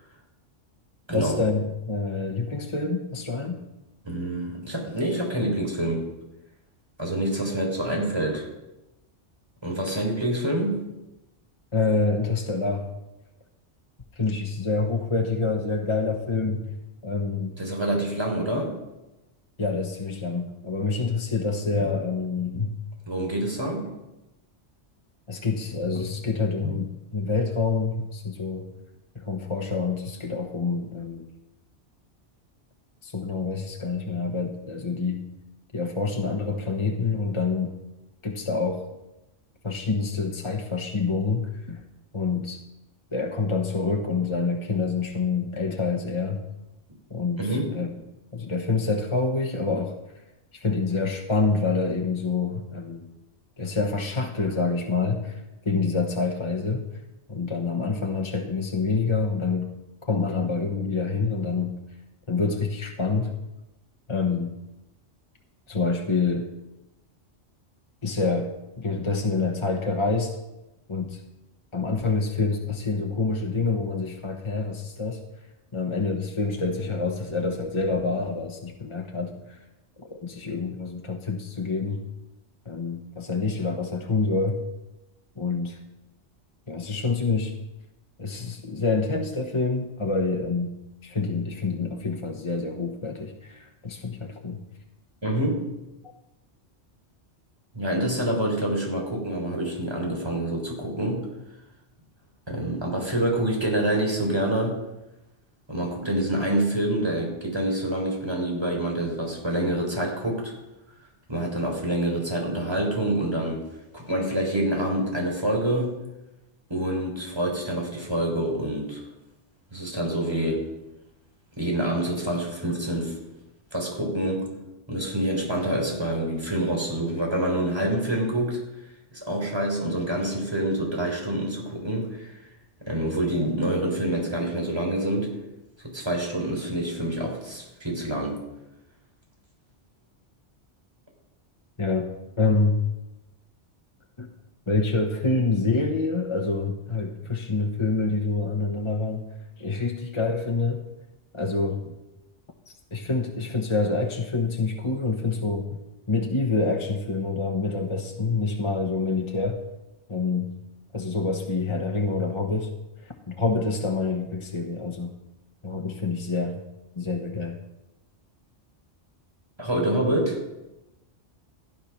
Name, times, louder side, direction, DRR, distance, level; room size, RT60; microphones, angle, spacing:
voice 1, 1.1-3.6 11.7-12.9 14.2-16.6 17.0-17.6 19.6-22.7 25.3-28.7 29.1-31.3 33.0-35.2 35.7-37.8 38.2-38.9 39.6-41.8 42.1-42.6 43.1-46.4 47.1-47.9 48.3-49.9 50.5-53.1 53.6-56.8 57.3-59.7 60.1-61.7 62.3-63.3 64.1-64.6 65.7-66.5 68.0-70.4 70.9-71.2 71.7-75.2 75.7-79.6 80.0-82.0 82.7-84.6 85.4-85.8 86.7-87.5 88.2-90.8 91.0-94.6 141.8-142.1 142.4-142.8 144.2-144.3 144.7-149.2 149.6-150.8 151.3-151.9 152.7-155.8 156.1-159.6 160.1-160.5 160.9-162.7 163.0-165.1 165.6-166.6 166.9-167.6, left 4 dB, 25° left, 2 dB, 1.1 m, -27 dB
voice 2, 4.0-6.0 7.0-8.5 9.6-10.8 17.6-18.7 23.1-23.9 47.4-47.7 95.2-95.7 97.7-101.3 102.5-104.8 105.7-110.5 111.3-113.6 113.9-116.0 116.7-119.1 119.7-120.6 121.6-123.1 123.7-124.5 124.9-128.6 129.1-132.4 132.8-135.3 135.8-138.4 169.6-170.4, right 1 dB, 20° right, 0 dB, 3.7 m, -26 dB
14.5 x 10.5 x 6.0 m, 0.98 s
omnidirectional pair, 1.2 m